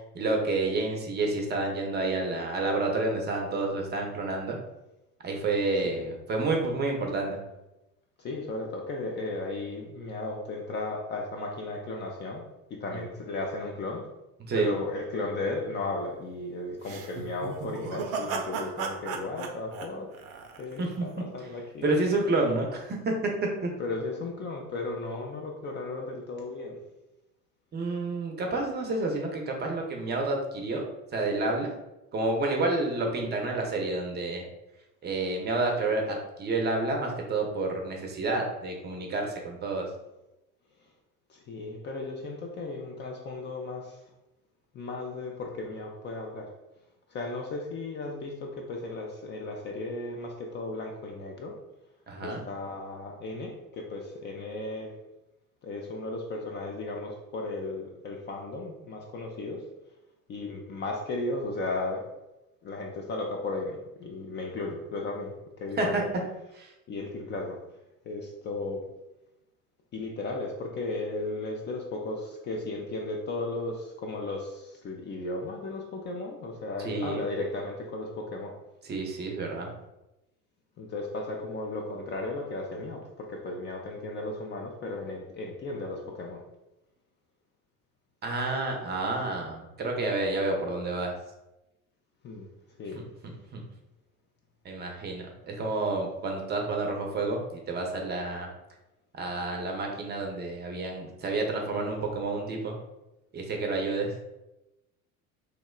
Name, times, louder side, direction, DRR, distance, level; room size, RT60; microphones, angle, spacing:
voice 1, 0.1-4.6 5.2-7.4 14.5-14.7 20.8-21.1 21.8-23.1 23.6-23.7 27.7-30.8 31.1-31.7 32.1-34.4 35.0-39.9 52.1-52.4 65.8-66.0 66.5-66.7 76.8-77.2 78.8-79.7 88.2-91.1 92.9-93.6 94.6-98.5 99.1-102.7 103.3-104.2, right 2 dB, 25° right, 1 dB, 0.6 m, -29 dB
voice 2, 8.2-12.4 12.7-14.1 14.5-20.1 20.6-21.8 23.8-26.8 41.3-44.0 44.7-46.5 47.1-51.6 52.2-54.9 55.6-59.6 60.3-62.1 62.6-66.1 66.9-67.6 68.1-68.9 69.9-78.5 80.8-86.4 92.2-92.5 92.8-93.0, left 2 dB, 30° left, 1 dB, 0.4 m, -35 dB
sound 1, 16.8-21.0, right 5 dB, 70° right, 0.5 m, -35 dB
2.9 x 2.0 x 2.3 m, 0.95 s
hypercardioid pair, 70°, 42 cm